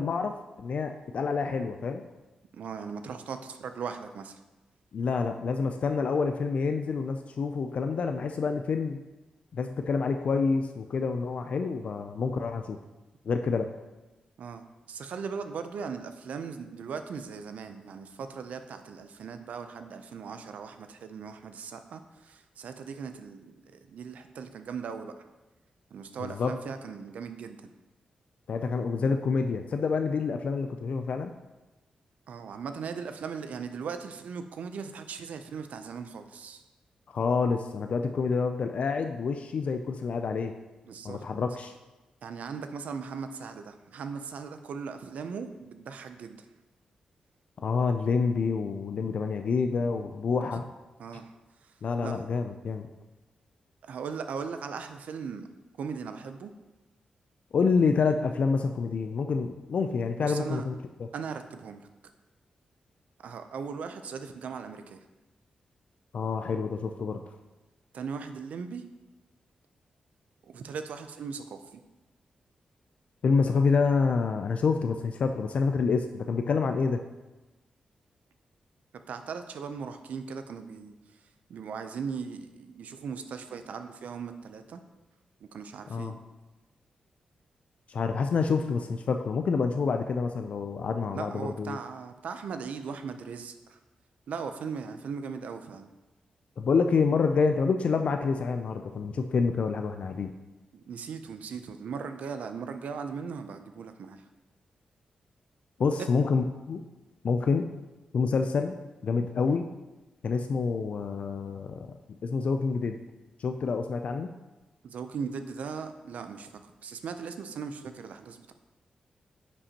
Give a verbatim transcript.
بعرف ان هي اتقال عليها حلوه، فاهم؟ اه يعني ما تروحش تقعد تتفرج لوحدك مثلا. لا لا، لازم استنى الاول الفيلم ينزل والناس تشوفه والكلام ده، لما احس بقى ان فيلم الناس بتتكلم عليه كويس وكده وان هو حلو بقى ممكن اروح اشوفه، غير كده لا. اه بس خلي بالك برضو يعني الافلام دلوقتي مش زي زمان، يعني الفتره اللي هي بتاعت الالفينات بقى ولحد ألفين وعشرة واحمد حلمي واحمد السقا، ساعتها دي كانت ال... دي الحته اللي كانت جامده قوي بقى، مستوى الافلام فيها بالظبط. كان جامد جدا. ساعتها كان وبالذات الكوميديا، تصدق بقى ان دي الافلام اللي كنت بشوفها فعلا. اه وعامة هي دي الافلام اللي يعني دلوقتي الفيلم الكوميدي ما تضحكش فيه زي الفيلم بتاع زمان خالص. خالص، انا دلوقتي الكوميدي ده بفضل قاعد وشي زي الكرسي اللي قاعد عليه، ما بالظبط. بتحركش. يعني عندك مثلا محمد سعد ده، محمد سعد ده كل افلامه بتضحك جدا. اه الليمبي والليمبي تمانية جيجا وبوحه. اه لا لا لا، لا جامد جامد. هقول لك اقول لك على احلى فيلم كوميدي انا بحبه. قول لي ثلاث افلام مثلا كوميديين، ممكن ممكن يعني في حاجه بص ممكن انا اكون شفتها. انا هرتبهم لك. أه، اول واحد صعيدي في الجامعه الامريكيه. اه حلو، ده شفته برضه. تاني واحد الليمبي. وتالت واحد فيلم ثقافي. فيلم الثقافي ده انا شفته بس مش فاكره، بس انا فاكر الاسم ده كان بيتكلم عن ايه ده. بتاع تلات شباب مراهقين كده كانوا بي... بيبقوا عايزين ي... يشوفوا مستشفى يتعالجوا فيها هما التلاتة، ومكانوش عارفين. اه مش عارف، حاسس ان انا شفته بس مش فاكره، ممكن نبقى نشوفه بعد كده مثلا لو قعدنا مع لا بعض هو برضه. بتاع بتاع احمد عيد واحمد رزق. لا هو فيلم يعني فيلم جامد قوي فعلا. طب بقول لك ايه، المره الجايه انت ما جبتش اللاب معاك ليه صحيح النهارده؟ كنا نشوف فيلم كده ولا حاجه واحنا قاعدين. نسيته نسيته المره الجايه، لا المره الجايه بعد منه هبقى اجيبه لك معايا. بص إيه؟ ممكن ممكن في مسلسل جامد قوي كان اسمه آه اسمه ذا ووكينج ديد، شفت لو سمعت عنه؟ ذا ووكينج ديد ده لا مش فاكر، بس سمعت الاسم، بس انا مش فاكر الاحداث بتاعته.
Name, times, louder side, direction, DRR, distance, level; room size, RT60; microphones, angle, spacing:
voice 1, 0.0-2.0 4.9-9.0 9.5-12.8 13.3-13.7 26.2-26.5 28.5-31.3 37.1-40.5 41.0-41.7 47.6-50.6 51.8-52.9 57.5-60.7 61.0-61.1 66.1-67.2 73.2-77.0 85.9-86.2 87.9-91.8 96.6-100.3 105.8-106.8 107.2-107.7 108.1-108.7 109.0-109.6 110.2-111.9 112.2-113.0 113.4-114.3, left 5 dB, 60° left, 6 dB, 0.4 m, -27 dB
voice 2, 2.5-4.3 14.4-25.1 25.9-27.6 32.3-36.6 40.9-41.3 42.2-46.4 51.0-51.3 52.0-52.2 53.9-55.5 55.8-56.5 60.2-60.6 61.1-61.9 63.2-65.0 67.9-68.8 70.5-71.8 79.1-80.9 81.5-84.8 85.5-86.2 91.1-93.8 94.3-95.9 100.7-104.2 106.0-106.1 114.8-116.5 116.8-118.5, right 6 dB, 80° right, 8 dB, 0.5 m, -38 dB
9.6 x 5.3 x 2.9 m, 1.1 s
wide cardioid pair, 110°, 2 cm